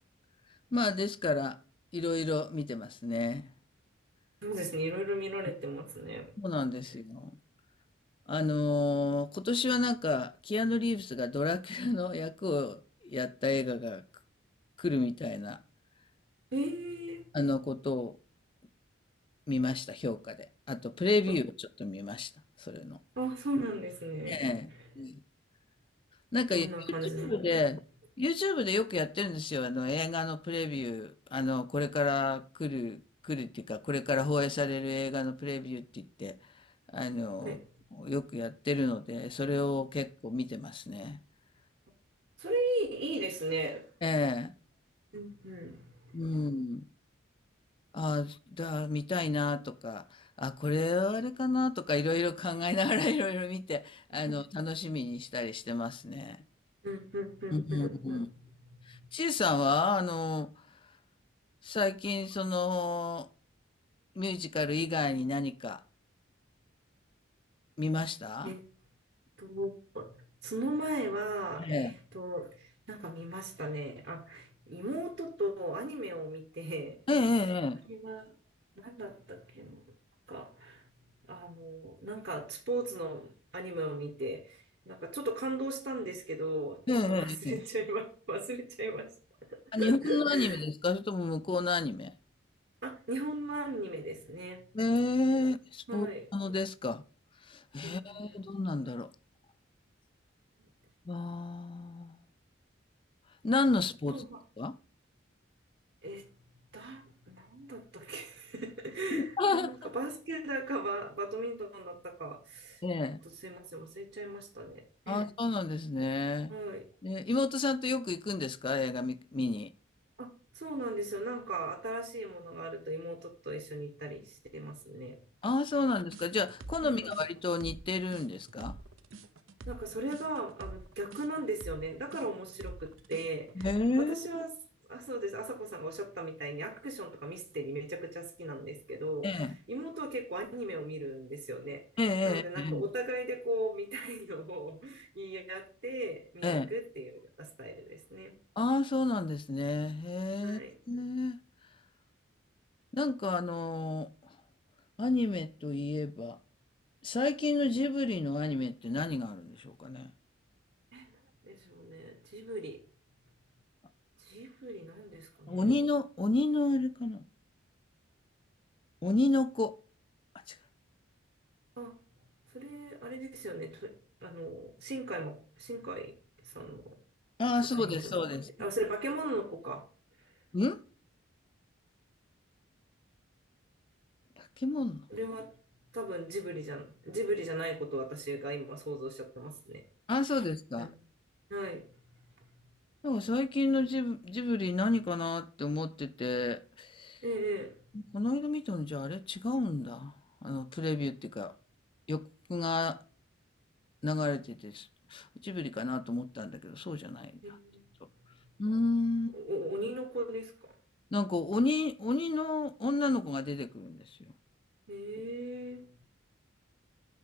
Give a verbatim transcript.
まあ、ですから、いろいろ見てますね。そうですね。いろいろ見られてますね。そうなんですよ。あのー今年はなんか、キアヌ・リーブスがドラキュラの役をやった映画がく来るみたいな、えー、あのことを見ました、評価で。あと、プレビューをちょっと見ました、それの。あ、そうなんですね。ええ。なんか どんな感じ YouTube の。で、YouTube でよくやってるんですよ。あの映画のプレビュー、あの、これから来る、来るっていうか、これから放映される映画のプレビューって言って、あの、はい。よくやってるので、それを結構見てますね。それいい、いいですね。ええ。うんうん。うん。あ、だ、見たいなとか、あ、これはあれかなとか、いろいろ考えながらいろいろ見て、あの、楽しみにしたりしてますね。うんうんううんうんうんうん。ん。ちいさんは、あの、最近、その、ミュージカル以外に何か見ました？えっと、その前は、えええ。っと、なんか見ましたね。あ、妹とアニメを見て、ええ、あええ、れは何だったっけな、なんか、あの、なんかスポーツのアニメを見て、なんかちょっと感動したんですけど、ええ、ちょっと忘れええ、ええ。ちゃいま、忘れちゃいました。あ、日本のアニメですか？それとも向こうのアニメ？あ、日本のアニメですね。ええ、スポーツはい。ものですか？えうん。え、どうなんだろう。ああ。何のスポーツですか？え、だ、なんだったっけなんかバスケだかバ、バドミントンだったか、ええ。ちょっとすいません、忘れちゃいましたね。あ、そうなんですね。はい。え、妹さんとよく行くんですか？映画見、見に。あ、そうなんですよ。なんか新しいものがあると妹と一緒に行ったりしてますね。ああ、そうなんですか。じゃあ、好みが割と似てるんですか？なんかそれがあの逆なんですよね。だから面白くって、へえ。私は、あ、そうです。朝子さんがおっしゃったみたいにアクションとかミステリーめちゃくちゃ好きなんですけど、ええ、妹は結構アニメを見るんですよね。ええ、なのでなんかおえ互いでこう見たいのを言い合って見え、ええ。に行くっていうようなスタイルですね。ああ、そうなんですね。へえ。はい。なんかあの、アニメといえば、最近のジブリのアニメって何があるんでしょうかね。でしょうね。ジブリ。ジブリなんですかね。鬼の、鬼のあれかな。鬼の子。あ、違あ、それ、あれですよね。と、あの、新海も、新海さんのう。ああ、そうです、作品とそうです。かで。あ、それ化け物の子か。ん化け物の。それは多分ジブリじゃん、ジブリじゃないことを私が今想像しちゃってますね。ああ、そうですか。はい。はい。なんか最近のジブ、ジブリ何かなって思ってて、ええ、この間見たのじゃああれ違うんだ。あの、プレビューっていうか、予告が流れてて、ジブリかなと思ったんだけど、そうじゃないんだ。ええ、うーん。お、鬼の子ですか？なんか鬼、鬼の女の子が出てくるんですよ。ええ、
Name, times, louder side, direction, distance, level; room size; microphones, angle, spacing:
voice 1, 0.7-1.6 1.9-3.5 6.4-7.3 8.3-14.0 14.8-15.6 17.3-18.2 19.5-22.3 22.6-23.0 24.3-25.2 26.3-27.8 28.2-36.4 36.9-37.6 38.0-41.2 44.0-44.5 46.1-46.9 47.9-56.4 57.5-58.3 58.9-60.5 61.6-63.3 64.2-65.8 67.8-68.5 71.6-71.9 77.1-77.8 86.9-87.6 89.7-92.1 94.7-96.1 96.3-97.0 97.5-99.1 101.1-102.2 103.4-104.3 104.6-104.8 109.1-109.9 112.8-113.2 115.1-116.5 117.0-119.7 125.4-128.8 133.6-134.4 139.2-139.6 142.0-142.9 146.4-146.7 148.6-150.6 150.9-151.4 152.9-154.1 155.0-156.4 157.0-160.1 165.5-167.3 169.0-169.8 170.5-170.6 177.4-178.5 180.5-180.8 184.4-185.1 190.1-190.9 193.0-197.2 198.1-200.1 200.4-201.5 202.1-202.2 202.5-203.0 204.0-207.3 208.6-209.3 211.1-214.0, left 3 dB, 25° left, 0.3 m, -31 dB
voice 2, 4.4-6.2 16.5-17.2 21.3-21.4 23.2-24.4 26.5-27.4 37.4-37.6 42.4-43.8 45.1-46.1 54.3-54.4 56.8-58.2 68.4-68.6 69.4-70.1 70.4-77.0 77.9-78.3 78.8-79.8 80.3-80.8 81.3-86.8 87.1-89.1 89.5-90.6 92.8-94.6 95.9-96.3 97.8-98.4 104.1-104.4 106.0-106.2 106.7-112.8 113.4-115.3 116.5-116.8 120.2-120.3 120.5-125.2 126.8-127.0 129.7-133.7 134.0-134.5 134.9-141.8 142.2-148.3 150.4-150.7 160.9-161.2 161.4-162.8 164.2-165.7 171.8-171.9 172.5-173.9 174.2-176.1 176.4-176.9 177.7-178.2 178.6-179.8 185.1-185.5 185.9-189.8 190.8-190.9 191.5-191.8 197.2-197.7 207.4-207.8 209.3-210.7 214.9-215.8, right 1 dB, 55° right, 1.1 m, -37 dB
sound 1, 126.1-134.0, right 2 dB, 85° right, 0.8 m, -46 dB
6.6 x 5.7 x 6.6 m
head